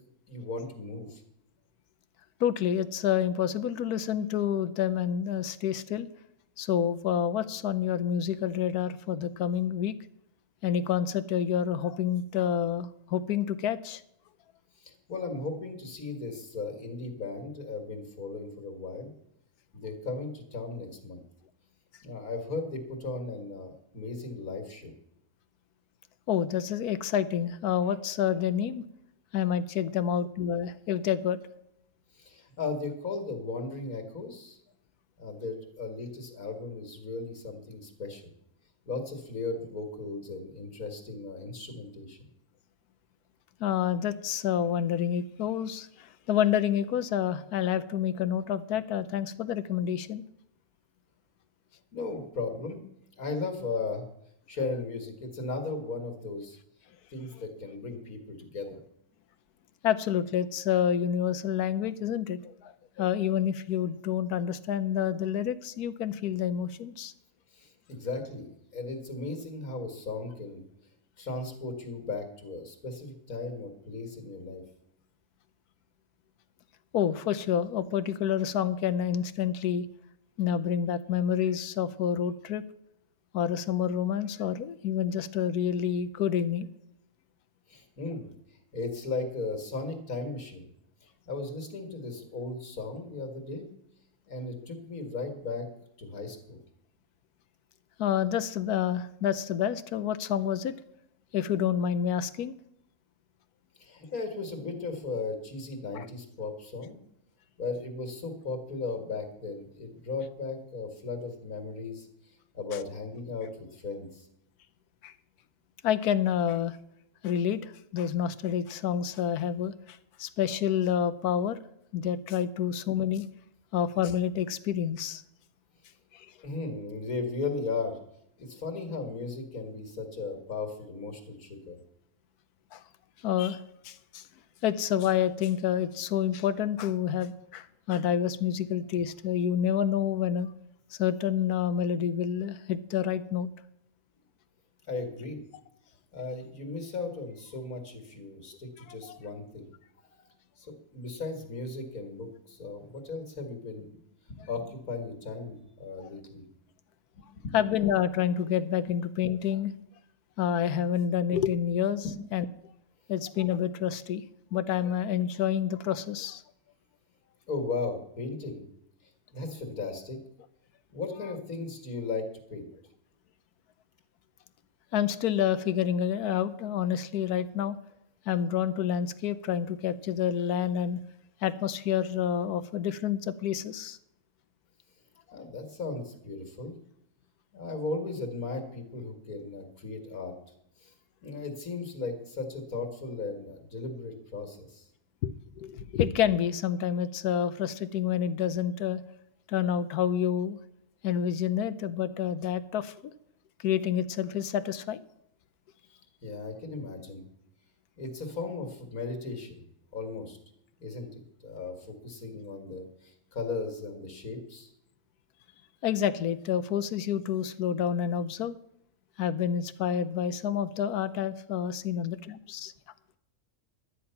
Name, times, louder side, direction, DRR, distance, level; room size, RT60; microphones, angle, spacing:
voice 1, 0.3-1.2 14.8-19.1 19.7-21.2 22.0-24.9 32.1-34.6 35.2-38.2 38.9-42.3 51.9-52.8 53.2-54.0 54.5-56.6 57.1-58.8 67.5-68.5 68.7-70.7 71.2-74.6 87.7-88.3 88.7-90.7 91.3-93.7 94.3-95.7 96.0-96.6 103.8-107.0 107.6-112.1 112.5-114.3 126.4-128.0 128.4-131.8 144.9-145.4 146.1-149.6 150.6-153.9 154.3-156.4 157.1-157.6 162.0-162.2 167.5-168.7 169.3-170.2 170.9-172.6 185.3-186.8 187.5-190.3 190.8-190.9 191.2-194.9 205.9-207.3 208.0-209.7 209.9-210.4 210.8-214.7, left 3 dB, 70° left, 5 dB, 2.3 m, -36 dB
voice 2, 2.4-6.1 6.6-9.9 10.6-14.0 26.3-28.8 29.3-31.4 43.6-50.2 59.8-67.1 76.9-79.9 80.4-82.6 83.3-86.7 98.0-100.7 101.3-102.5 105.9-106.0 115.0-115.1 115.8-116.8 117.2-121.6 121.9-123.3 123.7-125.2 126.1-126.3 132.7-132.8 133.2-134.2 134.6-140.5 140.9-143.5 149.0-149.2 157.5-159.7 160.4-162.0 162.3-162.4 163.1-164.2 164.5-166.4 174.9-177.8 178.3-181.0 181.4-184.0 185.3-185.4 195.2-199.0 199.5-200.6 201.0-202.9 203.6-205.0 215.8-218.5 219.2-222.7, left 9 dB, 85° left, 12 dB, 1.2 m, -28 dB
12.0 x 9.8 x 5.7 m, 0.79 s
omnidirectional pair, 1.6 m